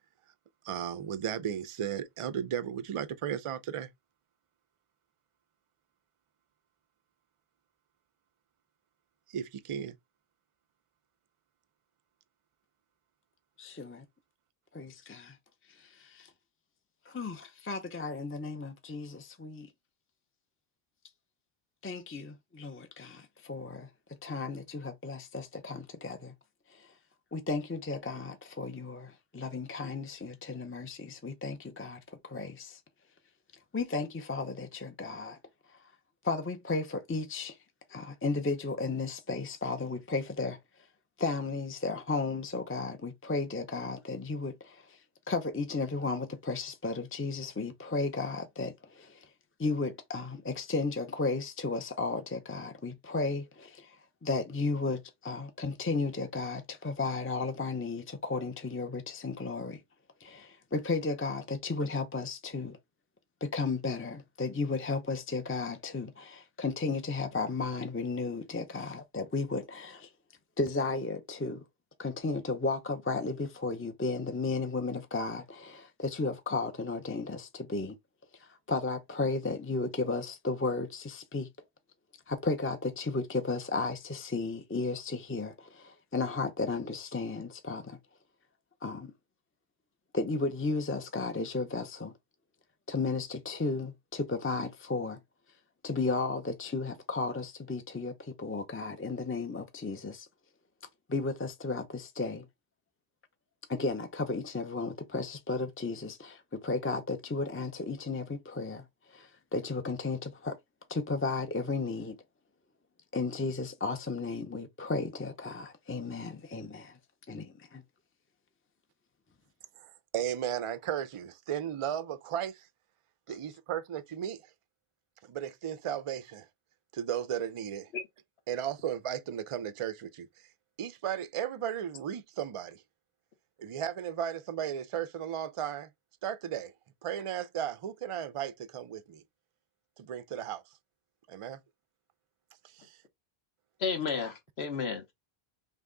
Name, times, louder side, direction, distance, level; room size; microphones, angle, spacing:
voice 1, 0.6-3.9 9.3-10.0 119.8-122.7 123.3-124.5 125.2-126.5 126.9-127.9 128.5-130.5 130.8-132.8 133.6-135.9 136.2-136.7 137.0-139.2 140.0-140.6 141.3-141.6 142.6-143.0, right 9 dB, 55° right, 0.3 m, -35 dB
voice 2, 13.6-14.0 14.7-15.4 15.7-16.3 17.1-19.7 21.8-23.9 24.2-26.3 26.7-26.9 27.3-32.8 33.7-35.4 36.2-37.6 37.9-40.6 41.2-45.0 45.3-49.3 49.6-59.8 60.2-62.8 63.4-70.1 70.6-71.6 72.0-78.0 78.4-81.5 82.3-88.0 88.8-89.1 90.1-92.1 92.9-95.2 95.8-100.3 101.1-102.5 103.7-108.8 109.1-110.6 110.9-112.2 113.1-117.0 117.3-117.8, left 3 dB, 20° left, 0.3 m, -34 dB
voice 3, 143.8-145.1, left 5 dB, 80° left, 1.2 m, -32 dB
5.5 x 2.2 x 3.7 m
omnidirectional pair, 1.1 m